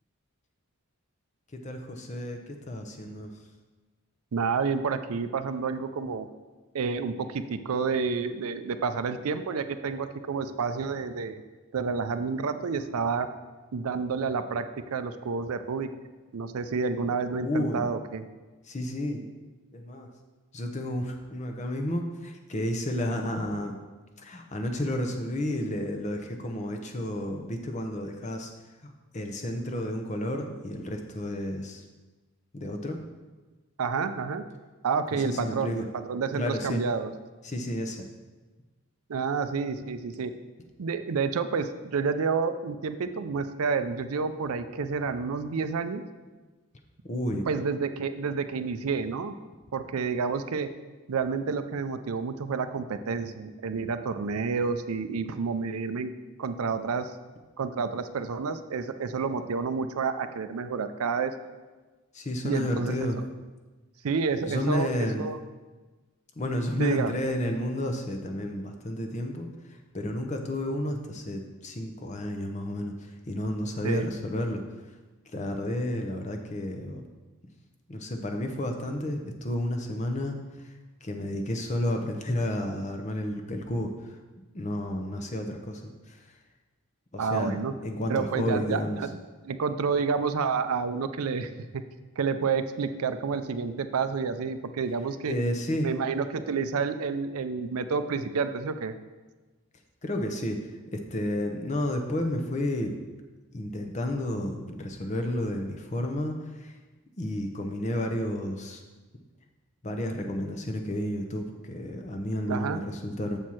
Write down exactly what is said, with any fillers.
¿Qué tal, José? ¿Qué estás haciendo? Nada, bien por aquí pasando algo como eh, un poquitico de, de- de pasar el tiempo, ya que tengo aquí como espacio de, de- de relajarme un rato y estaba dándole a la práctica de los cubos de Rubik. No sé si alguna vez lo he intentado Uh, o qué. sí, sí. Es más, yo tengo un- uno acá mismo que hice la... Anoche lo resolví y le- lo dejé como hecho, ¿viste cuando dejas el centro de un color y el resto es de otro? Ajá, ajá. Ah, ok, No sé el si me patrón, el explico. patrón de centros Claro, sí. cambiados. Sí, sí, ese. Ah, sí, sí, sí, sí. De, de hecho, pues yo ya llevo un tiempito, muestre a ver, yo llevo por ahí, ¿qué serán? Unos diez años. Uy, Pues desde que, desde que inicié, ¿no? Porque digamos que realmente lo que me motivó mucho fue la competencia, el ir a torneos y, y como medirme contra otras, contra otras personas, eso, eso lo motiva a uno mucho a, a querer mejorar cada vez. sí, Y suena entonces divertido. eso, sí, eso, Yo eso, me... eso, Bueno, yo sí, me dígame. entré en el mundo hace también bastante tiempo, pero nunca tuve uno hasta hace cinco años más o menos, y no, no sabía Sí, resolverlo. Tardé, la verdad que, no sé, para mí fue bastante. Estuve una semana que me dediqué solo a aprender a armar el, el cubo. No, no hacía otra cosa. O ah, sea, bueno, en cuanto pero a pues ya, hobby, ya, ya digamos. encontró, digamos, a, a uno que le, que le puede explicar como el siguiente paso y así, porque digamos que Eh, me sí, imagino que utiliza el, el, el método principiante, ¿sí o qué? creo que sí. Este, no, después me fui intentando resolverlo de mi forma. Y combiné varios, varias recomendaciones que vi en YouTube que a mí al menos me Ajá. resultaron.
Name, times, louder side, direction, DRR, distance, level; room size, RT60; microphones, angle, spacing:
voice 1, 1.5-3.3 17.4-17.9 18.7-19.2 19.7-20.1 20.5-23.8 24.2-28.5 28.8-31.8 32.5-33.0 35.2-35.8 36.4-36.8 37.4-38.1 47.0-47.5 62.1-63.2 64.4-65.2 66.4-74.6 75.3-77.0 77.9-80.7 81.0-84.1 84.5-86.4 87.1-89.0 95.3-95.9 100.0-100.6 100.9-102.9 103.5-106.8 107.2-108.8 109.8-113.4, left 1 dB, 30° left, 4 dB, 0.7 m, -31 dB
voice 2, 4.3-6.3 6.7-11.4 11.7-13.3 13.7-15.9 16.3-18.3 33.8-34.4 34.8-37.1 39.1-40.3 40.8-46.0 47.5-49.4 49.7-50.7 51.1-56.1 56.4-57.2 57.6-61.3 62.4-63.0 64.0-65.4 66.8-67.1 73.8-74.1 87.2-87.7 88.1-89.1 89.4-91.8 92.2-95.4 95.8-99.0 112.5-112.8, right 5 dB, 80° right, 10 dB, 0.5 m, -29 dB
7.1 x 4.4 x 6.2 m, 1.3 s
head